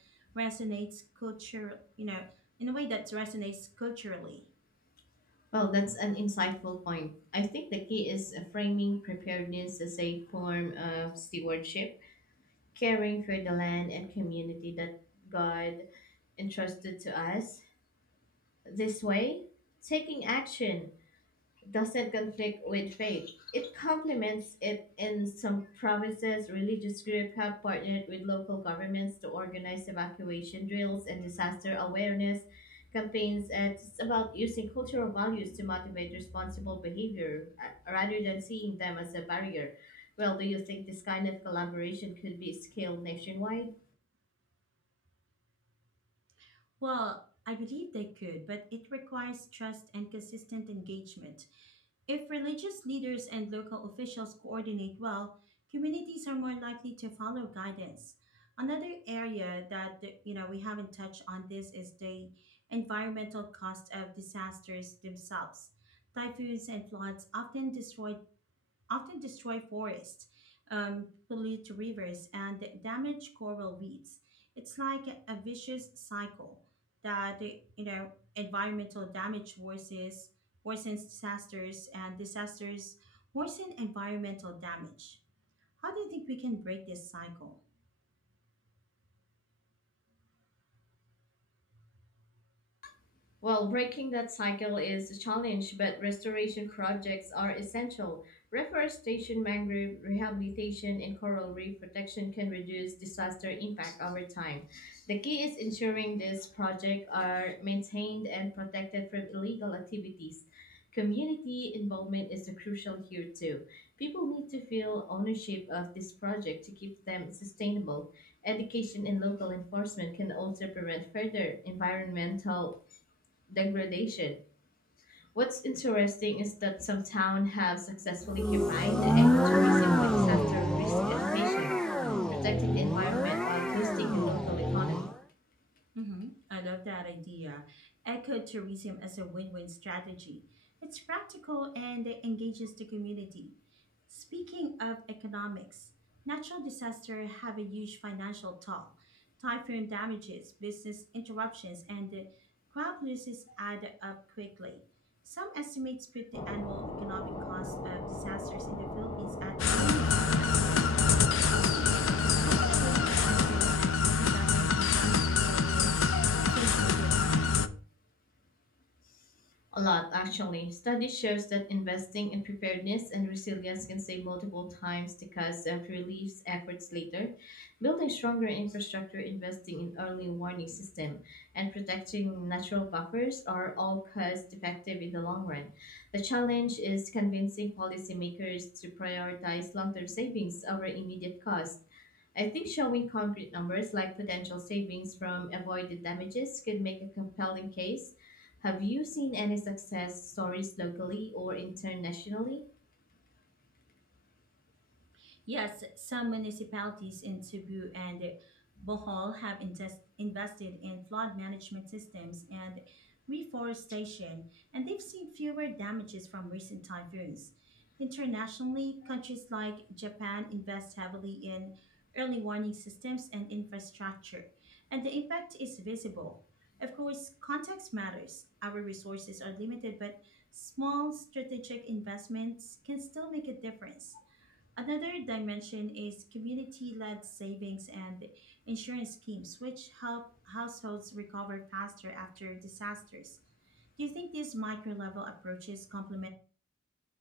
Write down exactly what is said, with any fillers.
resonates culture, you know, in a way that resonates culturally. Well, that's an insightful point. I think the key is uh, framing preparedness as a form of stewardship, caring for the land and community that God entrusted to us. This way, taking action doesn't conflict with faith. It complements it. In some provinces, religious groups have partnered with local governments to organize evacuation drills and disaster awareness campaigns. And it's about using cultural values to motivate responsible behavior uh, rather than seeing them as a barrier. Well, do you think this kind of collaboration could be scaled nationwide? Well, I believe they could, but it requires trust and consistent engagement. If religious leaders and local officials coordinate well, communities are more likely to follow guidance. Another area that you know we haven't touched on this is the environmental cost of disasters themselves. Typhoons and floods often destroy often destroy forests, um, pollute rivers, and damage coral reefs. It's like a vicious cycle that you know environmental damage worsens, worsens disasters, and disasters worsen environmental damage. How do you think we can break this cycle? Well, breaking that cycle is a challenge, but restoration projects are essential. Reforestation, mangrove rehabilitation, and coral reef protection can reduce disaster impact over time. The key is ensuring these projects are maintained and protected from illegal activities. Community involvement is crucial here too. People need to feel ownership of this project to keep them sustainable. Education and local enforcement can also prevent further environmental degradation. What's interesting is that some towns have successfully combined ecotourism with disaster risk education, protecting the environment while boosting the local economy. hmm I love that idea. Ecotourism as a win win strategy. It's practical and it engages the community. Speaking of economics, natural disasters have a huge financial toll. Typhoon damages, business interruptions, and the crop losses add up quickly. Some estimates put the annual economic cost of disasters in the Philippines at billions of pesos. How do you think natural disasters and investment in resilience fit into this? A lot, actually. Study shows that investing in preparedness and resilience can save multiple times the cost of relief efforts later. Building stronger infrastructure, investing in early warning system, and protecting natural buffers are all cost effective in the long run. The challenge is convincing policymakers to prioritize long-term savings over immediate costs. I think showing concrete numbers like potential savings from avoided damages could make a compelling case. Have you seen any success stories locally or internationally? Yes, some municipalities in Cebu and Bohol have invest, invested in flood management systems and reforestation, and they've seen fewer damages from recent typhoons. Internationally, countries like Japan invest heavily in early warning systems and infrastructure, and the impact is visible. Of course, context matters. Our resources are limited, but small strategic investments can still make a difference. Another dimension is community led savings and insurance schemes, which help households recover faster after disasters. Do you think these micro level approaches complement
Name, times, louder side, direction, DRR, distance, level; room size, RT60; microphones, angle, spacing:
voice 1, 0.0-2.2 2.6-4.4 46.4-47.2 47.5-48.6 48.9-51.8 52.1-55.3 55.7-58.0 58.6-65.5 66.1-68.2 68.9-74.0 74.3-76.6 77.0-78.1 78.3-80.3 80.6-85.2 85.8-87.5 135.9-140.4 140.9-143.5 144.1-145.8 146.2-148.8 149.1-152.2 152.7-154.8 155.3-162.1 162.4-163.9 164.2-167.5 205.2-208.3 208.8-217.5 218.0-221.7 222.1-226.3 226.8-234.1 234.8-243.4 244.0-246.3, right 1 dB, 65° right, 5 dB, 1.4 m, -39 dB
voice 2, 5.5-12.1 12.8-14.9 15.3-16.1 16.4-17.6 18.6-19.4 19.8-20.9 21.6-33.7 34.0-43.7 92.8-92.9 93.4-117.3 117.6-122.7 123.5-124.4 125.1-132.2 132.4-135.1 169.7-192.0 192.3-202.6, left 1 dB, 45° left, 5 dB, 1.3 m, -34 dB
sound 1, 128.3-135.1, equal, 5° left, 0.4 m, -28 dB
sound 2, 156.3-163.7, left 2 dB, 25° left, 0.8 m, -38 dB
sound 3, 159.6-167.7, left 5 dB, 80° left, 0.6 m, -26 dB
6.6 x 4.4 x 4.9 m, 0.39 s
head